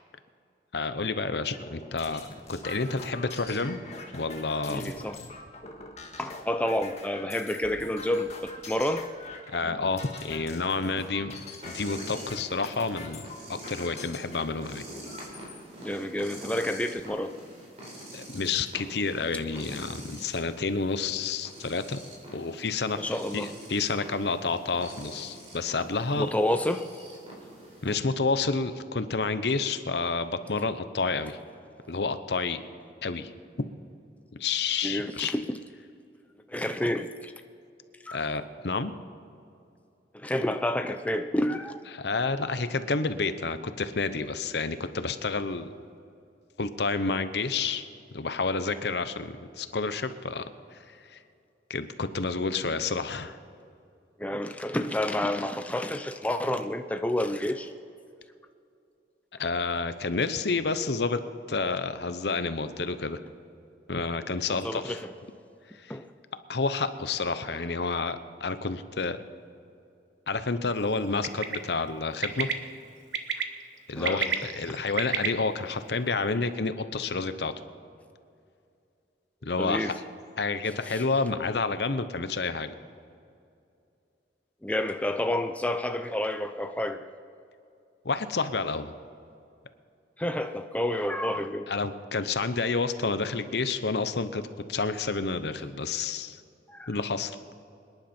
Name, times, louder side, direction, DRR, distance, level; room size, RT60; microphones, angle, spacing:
voice 1, 0.7-3.8 4.1-4.9 9.5-11.4 11.6-14.8 18.1-22.0 22.3-26.3 27.8-31.4 31.9-32.6 33.0-33.3 34.3-35.3 38.1-38.9 41.9-45.7 46.6-47.9 48.1-50.4 50.7-51.2 51.7-53.4 59.4-61.2 61.5-63.2 63.9-65.0 65.8-66.0 66.5-69.2 70.3-72.5 73.9-77.5 79.4-80.0 80.4-82.7 88.0-88.9 91.7-94.4 94.7-96.4 96.9-97.4, left 4 dB, 70° left, 11 dB, 0.8 m, -29 dB
sound 1, 1.5-14.4 15.1-15.6 16.2-16.3 16.6-17.2, left 3 dB, 40° left, 1.7 m, -44 dB
voice 2, 4.7-5.2 6.2-9.1 15.8-17.3 23.0-23.5 26.2-26.9 34.8-35.6 36.5-37.3 38.0-38.2 40.1-41.8 54.2-57.7 64.5-65.1 65.9-66.1 73.9-74.3 79.6-79.9 80.9-81.0 84.6-87.0 90.2-91.7 96.7-96.9, left 1 dB, 10° left, 7 dB, 0.5 m, -29 dB
sound 2, 11.4-27.9, right 1 dB, 35° right, 4.4 m, -45 dB
Bird, 71.2-71.6 72.2-72.5 73.1-73.4 73.9-75.3, right 6 dB, 85° right, 1.1 m, -28 dB
26.0 x 10.5 x 4.4 m, 2.5 s
head